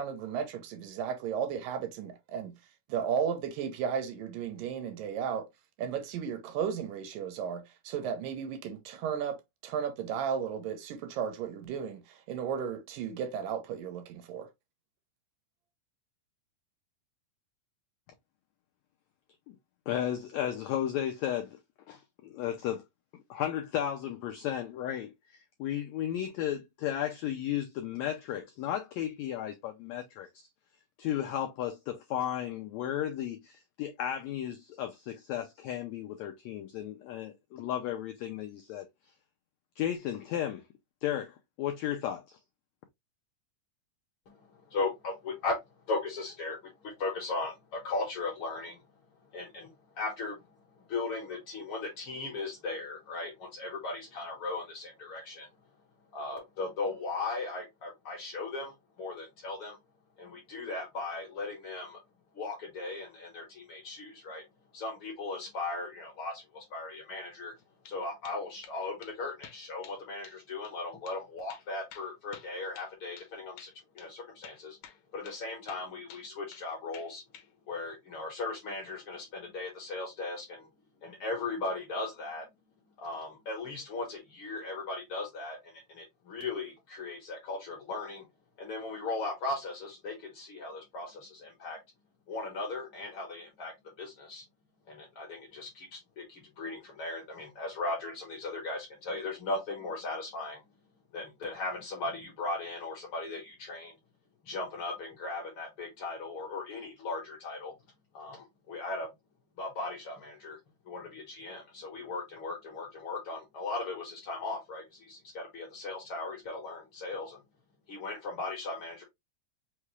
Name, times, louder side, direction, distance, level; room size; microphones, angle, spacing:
voice 1, 0.0-2.5 2.9-5.5 5.8-9.4 9.6-14.5, right 7 dB, 80° right, 2.4 m, -34 dB
voice 2, 19.9-21.6 21.9-22.8 23.3-30.5 31.0-38.9 39.8-40.6 41.0-42.4, left 11 dB, 85° left, 1.5 m, -34 dB
voice 3, 44.3-45.6 45.9-48.9 49.3-55.5 56.1-59.8 60.2-62.0 62.3-64.4 64.7-67.5 67.9-74.8 75.1-77.2 77.7-80.7 81.0-82.5 83.0-88.3 88.6-91.8 92.3-94.4 94.9-100.6 101.1-104.0 104.4-107.7 108.1-109.1 109.6-110.6 110.9-117.4 117.9-119.0, left 3 dB, 55° left, 1.6 m, -37 dB
sound 1, 67.6-68.0 68.2-68.8 69.0-69.1 69.4-70.0 70.2-70.4 70.6-70.7 71.1-71.2 71.5-73.3 73.6-73.7 74.0-74.1 74.4-75.0 75.2-75.4 75.7-76.7 76.9-77.5, left 9 dB, 70° left, 2.0 m, -51 dB
5.7 x 2.4 x 3.1 m
omnidirectional pair, 3.8 m